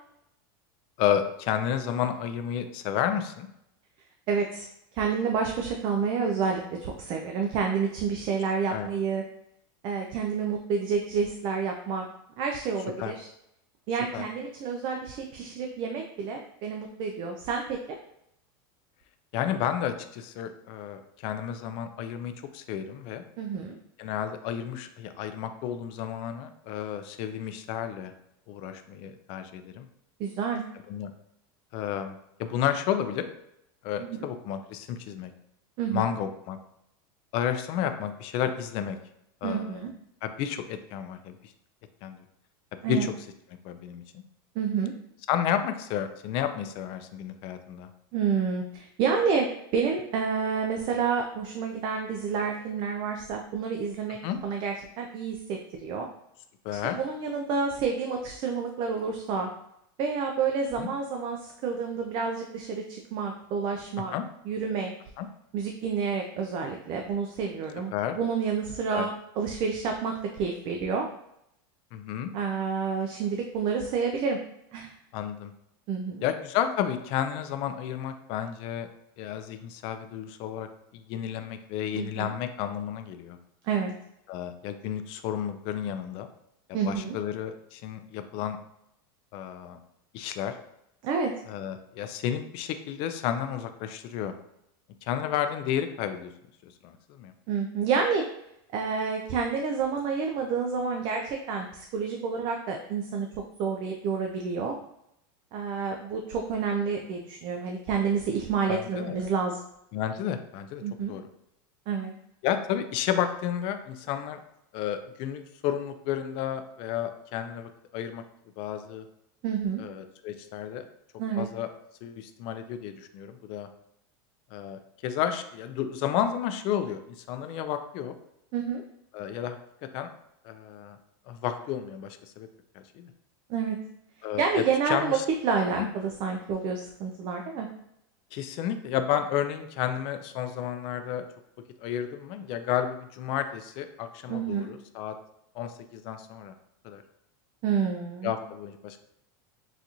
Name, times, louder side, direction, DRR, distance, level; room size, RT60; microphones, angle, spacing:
voice 1, 1.0-3.5 8.7-8.9 13.0-13.1 14.1-14.2 19.3-23.2 24.0-28.1 28.5-29.9 30.9-31.1 31.7-33.3 33.8-35.3 35.9-36.6 37.3-39.0 39.4-39.9 40.2-41.5 42.0-42.2 42.9-43.1 43.6-44.2 45.3-47.9 54.2-54.4 56.6-57.0 60.8-60.9 64.1-64.2 65.2-65.3 67.9-68.2 68.9-69.1 71.9-72.3 75.1-75.5 76.2-78.9 79.2-80.7 80.9-83.4 84.3-86.3 86.7-88.6 89.3-89.8 90.1-90.5 91.5-94.3 95.0-96.3 96.6-97.3 108.7-109.2 109.9-111.3 112.4-114.4 114.7-118.2 118.6-119.1 119.8-120.8 121.4-121.7 122.0-123.7 124.5-128.2 129.1-130.1 130.4-131.0 131.3-132.5 132.9-133.1 134.2-135.2 135.8-135.9 138.3-141.2 141.8-145.2 145.5-146.5 146.8-147.0 148.2-149.0, left 10 dB, 50° left, 9 dB, 0.4 m, -31 dB
voice 2, 4.3-4.7 4.9-9.2 9.8-12.0 12.4-13.3 13.9-18.0 23.4-23.8 30.2-30.6 34.0-34.2 35.8-36.0 39.4-39.9 42.8-43.1 44.6-44.9 48.1-49.5 49.7-56.1 56.8-59.5 60.0-64.1 64.4-64.9 65.5-71.1 72.3-74.4 74.7-74.9 75.9-76.2 81.9-82.3 83.6-83.9 86.7-87.2 91.0-91.3 97.5-98.2 98.7-103.3 103.6-104.7 105.5-109.6 110.8-111.1 111.9-112.1 119.4-119.8 121.2-121.5 128.5-128.8 133.5-133.8 134.4-135.2 135.4-137.7 144.3-144.7 147.6-148.3, right 5 dB, 45° right, 2 dB, 0.4 m, -29 dB
3.9 x 2.4 x 2.9 m, 0.78 s
supercardioid pair, 135°, 12 cm